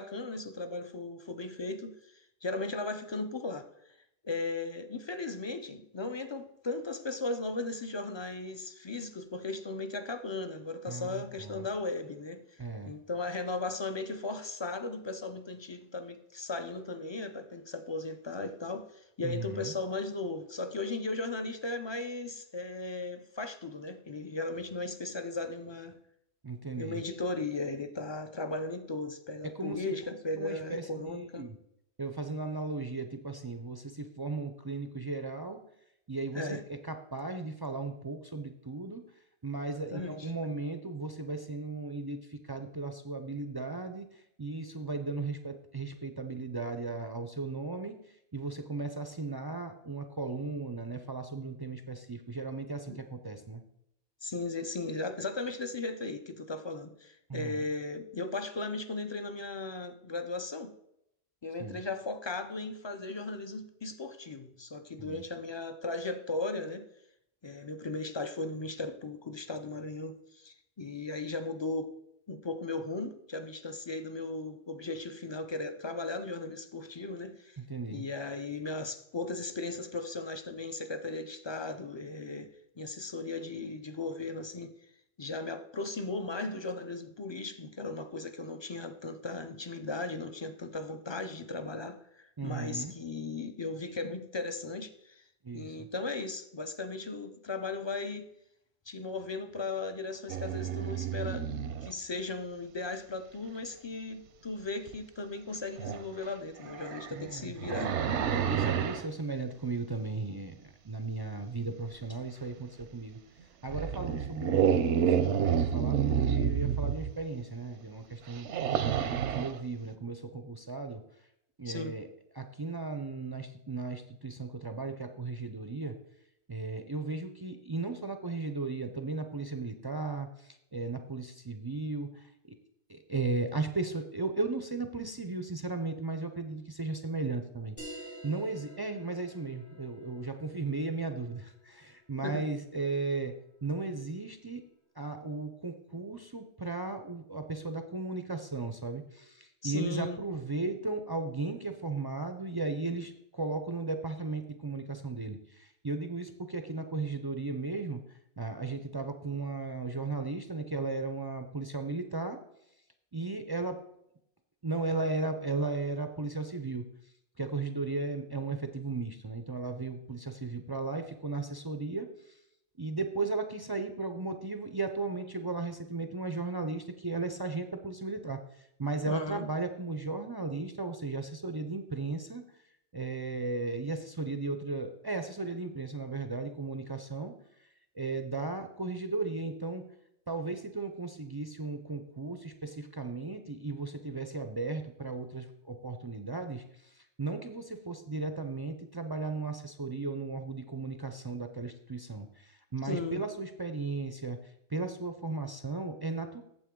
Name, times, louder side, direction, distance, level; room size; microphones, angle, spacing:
voice 1, 0.0-3.7 4.2-26.0 26.8-31.5 36.3-36.6 39.7-40.3 52.9-53.0 54.2-60.7 61.4-66.9 67.4-71.9 72.3-77.6 77.9-82.5 82.8-84.7 85.2-95.2 95.5-98.3 98.9-101.5 101.8-108.0 121.6-121.9 142.2-142.5 149.6-150.2 179.0-179.5 202.8-203.2, left 3 dB, 45° left, 0.3 m, -37 dB
voice 2, 10.9-11.6 12.6-12.9 19.2-19.7 26.4-27.0 29.4-29.8 30.3-31.5 32.0-35.6 36.1-39.0 39.4-44.1 44.4-48.0 48.3-53.6 57.3-57.6 61.6-61.8 65.0-65.2 77.6-78.0 92.4-92.9 95.4-95.9 107.1-107.5 108.3-113.2 113.6-118.5 119.3-121.0 121.6-122.1 122.3-126.0 126.5-132.3 132.9-143.3 143.6-144.6 145.0-158.0 158.4-162.4 163.1-163.8 164.6-166.8 167.4-172.4 172.8-178.4 178.8-182.4 182.9-187.3 188.0-189.8 190.3-204.4 204.7-206.4, right 3 dB, 40° right, 0.3 m, -36 dB
sound 1, 100.3-101.9 104.9-105.0 105.8-106.0 106.6-109.0 112.8-112.9 113.7-117.1 118.3-119.6, right 8 dB, 85° right, 1.0 m, -29 dB
sound 2, 137.8-142.9, equal, 75° left, 3.7 m, -50 dB
8.8 x 7.6 x 3.7 m
omnidirectional pair, 1.2 m